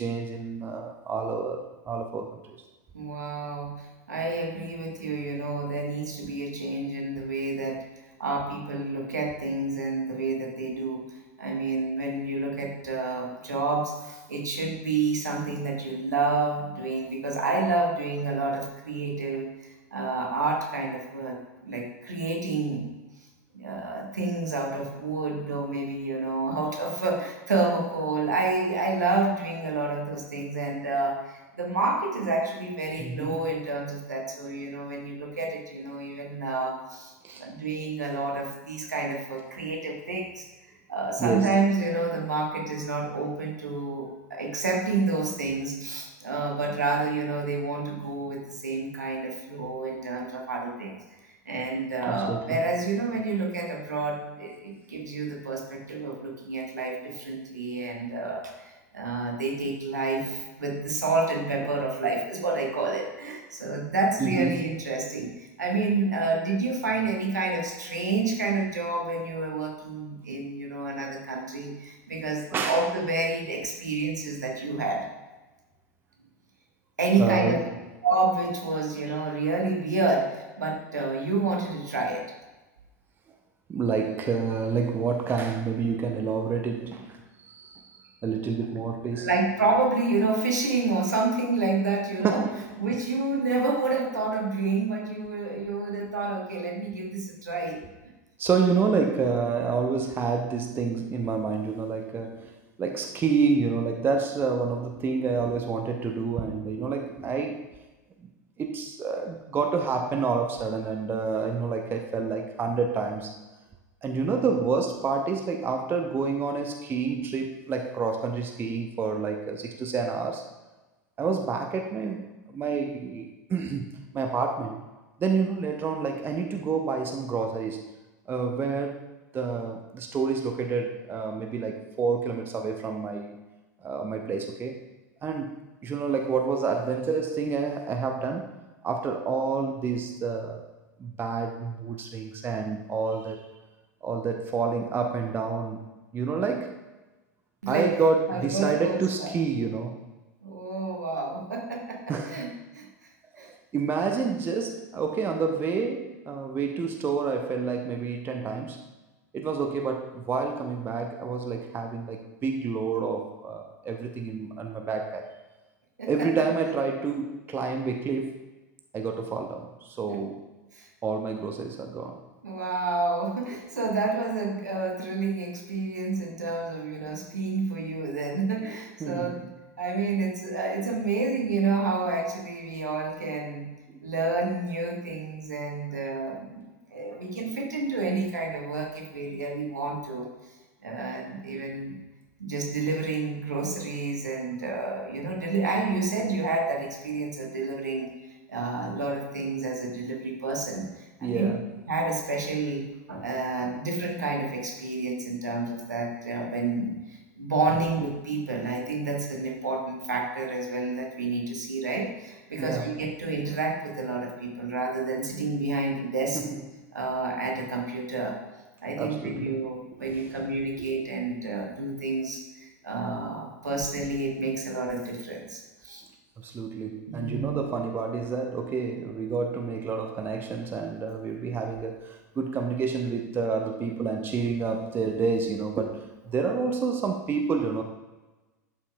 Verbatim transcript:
change in uh, all over all of our countries. Wow, I agree with you. You know, there needs to be a change in the way that our people look at things and the way that they do. I mean, when you look at uh, jobs, it should be something that you love doing, because I love doing a lot of creative uh, art kind of work, like creating uh, things out of wood, or maybe, you know, out of uh, thermocol. I I love doing a lot of those things, and uh, the market is actually very low in terms of that. So, you know, when you look at it, you know, even uh, doing a lot of these kind of uh, creative things, uh, Yes. sometimes, you know, the market is not open to accepting those things, uh, but rather, you know, they want to go with the same kind of flow in terms of other things. And uh, Absolutely. whereas, you know, when you look at abroad, it, it gives you the perspective of looking at life differently, and uh, uh, they take life with the salt and pepper of life, is what I call it. So that's really Hmm. interesting. I mean, uh, did you find any kind of strange kind of job when you were working in, you know, another country, because of the varied experiences that you had? Any kind of Uh, job which was, you know, really weird, but uh, you wanted to try it? like uh, like what kind? Maybe you can elaborate it a little bit more, please. Like probably, you know, fishing or something like that, you know, which you never would have thought of doing, but you you would have thought, okay, let me give this a try. So you know, like uh, I always had these things in my mind. You know, like uh, like skiing. You know, like that's uh, one of the thing I always wanted to do, and you know, like I it's uh, got to happen all of a sudden, and uh, you know, like I felt like hundred times. And you know, the worst part is like after going on a skiing trip, like cross country skiing for like uh, six to seven hours, I was back at my my my apartment. Then you know later on, like I need to go buy some groceries, uh, where the the store is located, uh, maybe like four kilometers away from my uh, my place. Okay, and you know like what was the adventurous thing I, I have done after all these uh, bad mood swings and all that all that falling up and down. You know, like I Like got a roller decided to coaster. ski. You know, Oh, wow. imagine just okay on the way uh, way to store I felt like maybe ten times it was okay, but while coming back I was like having like big load of uh, everything in, in my backpack. Every time I tried to climb a cliff I got to fall down, so all my groceries are gone. Wow. So that was a, uh thrilling experience in terms of, you know, skiing for you then. So, I mean, it's uh, it's amazing, you know, how actually we all can learn new things, and um, uh, we can fit into any kind of work if we really want to. And even just delivering groceries, and uh, you know, deli- and you said you had that experience of delivering uh, a lot of things as a delivery person. I mean, Yeah. had a special, uh, different kind of experience in terms of that, uh, when bonding with people. I think that's an important factor as well that we need to see, right? Because we Yeah. get to interact with a lot of people rather than sitting behind a desk uh, at a computer. I think when Absolutely. you when you communicate and uh, do things uh, personally, it makes a lot of difference. Absolutely. And you know, the funny part is that, okay, we got to make a lot of connections and uh, we'll be having a good communication with uh, other people and cheering up their days, you know. But there are also some people, you know,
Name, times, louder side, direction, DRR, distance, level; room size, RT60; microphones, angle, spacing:
voice 1, 0.0-2.6 33.0-33.4 34.4-34.6 37.2-37.5 41.2-41.6 52.0-52.6 61.6-61.7 64.2-64.7 72.5-72.9 77.2-77.8 83.7-89.4 92.2-92.8 98.4-107.7 108.2-108.3 108.6-113.4 114.0-120.5 121.2-123.9 124.1-124.8 125.2-127.9 128.3-129.0 129.3-133.3 133.8-134.8 135.2-135.6 135.8-138.5 138.8-140.6 141.0-143.5 144.0-145.9 146.1-146.8 147.7-150.0 152.1-152.5 153.4-158.9 159.3-165.3 166.1-168.5 168.9-170.5 171.0-172.2 179.0-179.4 183.9-184.0 201.2-201.6 212.6-213.0 216.3-216.6 219.0-219.7 220.0-220.3 220.8-220.9 226.4-237.8, right 5 dB, 20° right, 4 dB, 0.7 m, -29 dB
voice 2, 2.9-7.8 8.2-11.0 11.4-22.8 23.5-40.5 40.9-51.0 51.4-75.1 77.0-77.6 78.0-82.3 89.2-92.4 92.8-97.8 147.6-147.9 148.3-149.3 150.4-152.9 153.4-153.5 166.0-166.3 170.1-170.2 170.8-170.9 172.4-179.5 179.8-183.7 184.0-186.6 186.9-190.3 190.8-192.0 192.4-198.1 198.5-200.9 201.2-201.5 201.9-216.4 216.9-218.4 218.8-222.4 222.8-226.0 227.1-227.5, right 3 dB, 75° right, 1 dB, 1.4 m, -29 dB
11.5 x 5.7 x 2.3 m, 1.1 s
figure-of-eight pair, 85°, 9 cm